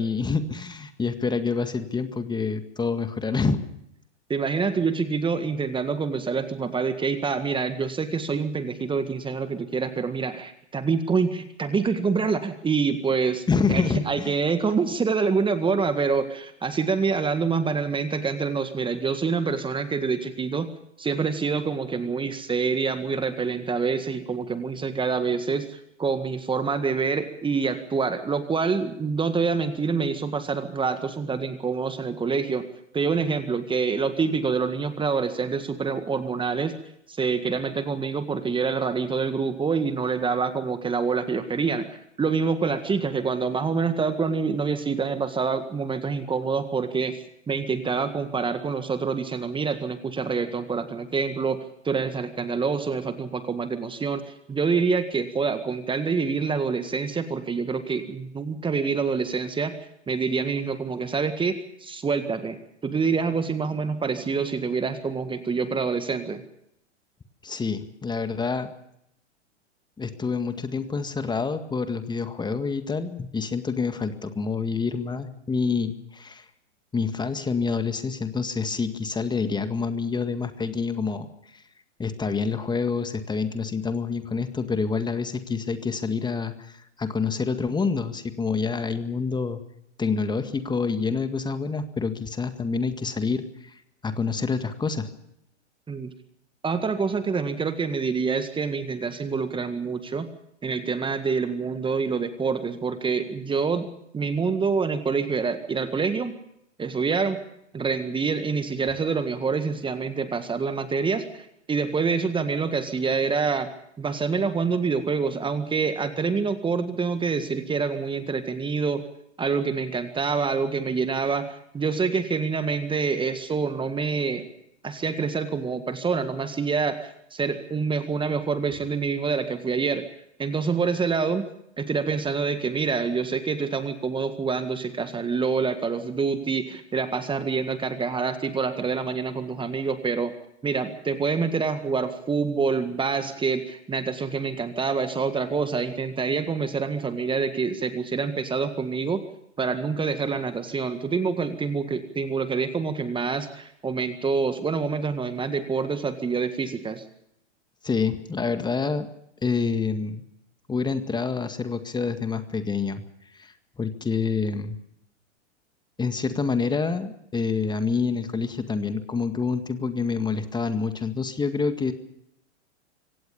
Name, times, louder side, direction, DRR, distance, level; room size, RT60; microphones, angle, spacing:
voice 1, 0.0-3.6 13.5-14.3 67.4-68.7 70.0-76.5 76.9-81.3 81.5-81.6 82.0-89.6 90.0-95.1 157.8-159.1 159.4-160.2 160.7-163.0 163.3-164.8 166.0-171.9, left 4 dB, 10° left, 9 dB, 1.9 m, -27 dB
voice 2, 4.3-20.7 21.0-32.6 32.9-36.7 37.1-47.2 47.5-59.7 60.1-61.6 61.8-66.4 95.9-96.1 96.6-100.3 100.6-103.9 104.1-106.3 106.8-107.4 107.7-113.7 114.0-119.0 119.4-124.5 124.8-130.1 130.4-131.5 131.8-140.3 140.6-149.2 149.6-157.0, right 5 dB, 15° right, 10 dB, 1.8 m, -26 dB
25.5 x 17.0 x 7.0 m, 0.76 s
hypercardioid pair, 110°, 36 cm